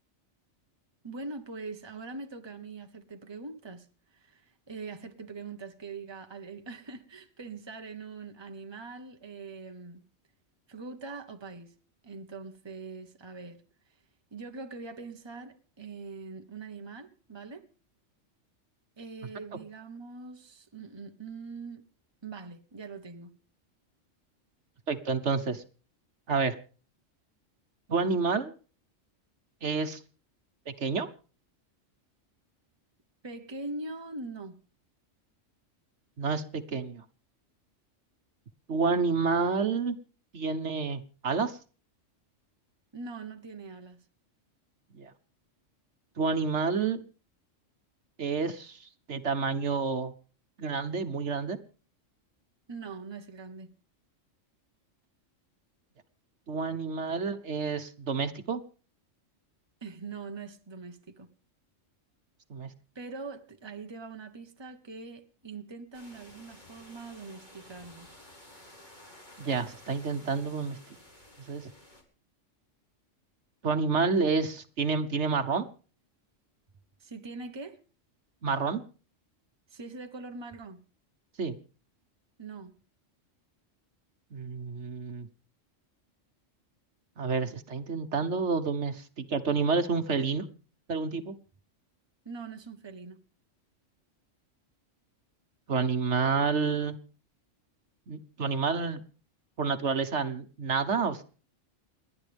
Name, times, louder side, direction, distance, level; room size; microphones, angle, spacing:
voice 1, 1.0-3.9 4.1-10.0 10.7-11.7 12.0-13.6 14.3-17.7 19.0-21.8 22.2-23.4 33.2-34.6 42.9-44.0 52.7-53.7 59.8-61.3 62.9-68.1 77.0-77.8 79.7-80.8 82.4-82.7 92.2-93.2, right 4 dB, 20° right, 1.2 m, -42 dB
voice 2, 24.9-25.6 26.3-26.6 27.9-28.5 29.6-30.0 30.7-31.1 36.2-37.0 38.7-40.0 40.3-41.6 44.9-45.1 46.2-47.1 48.2-50.1 50.6-51.6 56.5-58.6 62.5-62.7 69.4-70.8 71.5-71.6 73.6-75.7 78.4-78.8 81.4-81.5 84.3-85.3 87.2-90.5 90.9-91.3 95.7-97.0 98.1-99.0 99.6-101.2, right 4 dB, 65° right, 1.5 m, -29 dB
sound 1, 65.9-72.0, left 1 dB, 35° left, 4.4 m, -53 dB
29.5 x 11.0 x 3.5 m
omnidirectional pair, 1.3 m